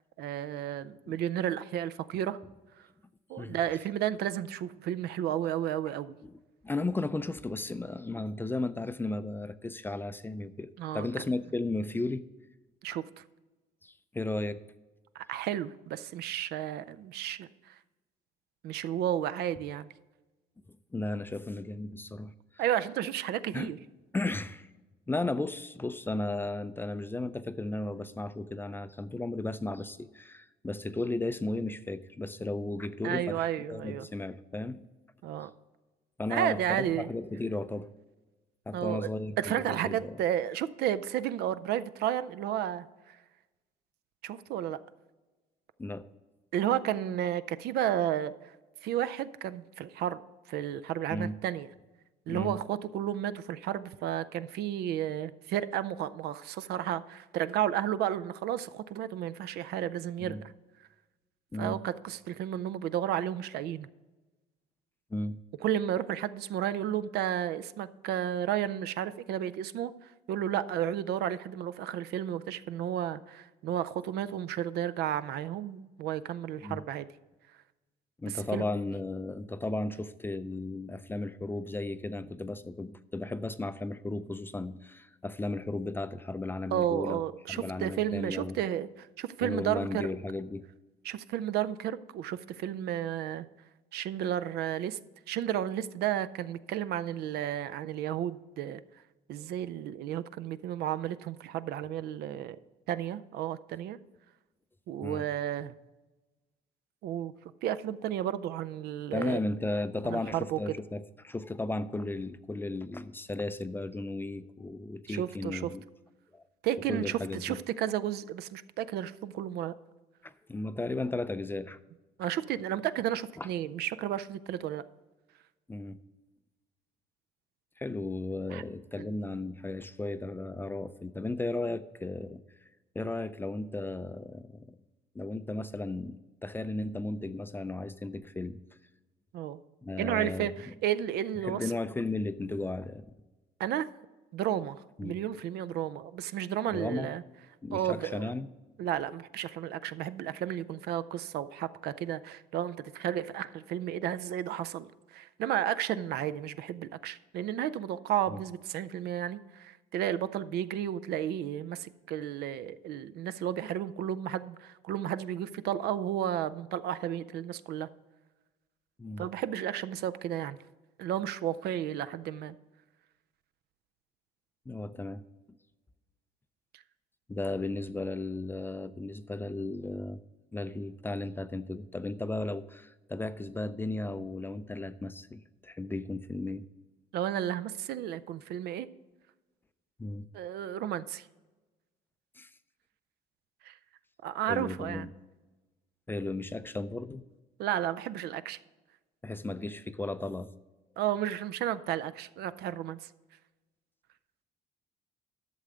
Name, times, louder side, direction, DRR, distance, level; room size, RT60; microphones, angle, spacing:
voice 1, 0.2-2.4 3.3-6.2 10.8-11.1 12.8-13.2 15.1-17.7 18.6-19.9 22.6-23.8 33.0-34.1 35.2-35.5 36.3-37.1 38.7-39.1 39.4-43.2 44.2-44.8 46.5-48.5 48.8-50.2 50.5-51.7 52.3-60.4 61.6-63.9 65.6-77.1 78.3-78.6 86.7-90.1 91.0-93.5 93.9-95.0 95.3-98.8 99.3-102.6 102.9-104.0 104.9-105.7 107.0-107.3 107.6-109.4 110.0-110.8 115.1-115.7 116.6-119.7 122.2-124.8 128.5-128.6 139.3-139.6 140.0-141.7 143.6-143.9 144.3-147.2 147.7-148.3 148.8-167.9 169.2-170.6 171.0-172.6 187.1-188.9 190.3-191.3 193.6-193.8 194.2-195.1 197.6-198.6 201.0-203.1, right 11 dB, 70° right, 15 dB, 0.5 m, -32 dB
voice 2, 6.2-12.2 13.8-14.6 20.7-22.6 23.5-23.7 24.1-24.7 25.1-34.9 36.2-37.9 38.7-40.2 45.8-46.1 51.1-51.4 52.3-52.6 60.2-60.4 61.5-61.8 65.1-65.4 76.6-76.8 78.2-87.2 87.5-88.6 89.4-90.7 99.4-99.5 105.0-105.3 109.1-115.8 116.3-116.4 116.9-117.6 120.2-121.8 123.4-123.5 125.7-126.0 127.8-132.4 133.0-134.8 135.1-138.6 139.8-140.5 141.4-143.1 145.0-145.2 146.7-147.1 147.6-148.5 158.3-158.4 169.0-169.3 174.7-175.2 177.3-180.2 180.5-186.7 190.0-190.3 192.4-192.5 194.5-195.1 196.1-197.2 199.2-200.5, left 2 dB, 10° left, 13 dB, 0.4 m, -35 dB
11.5 x 6.7 x 5.0 m, 1.2 s
cardioid pair, 110°, 17 cm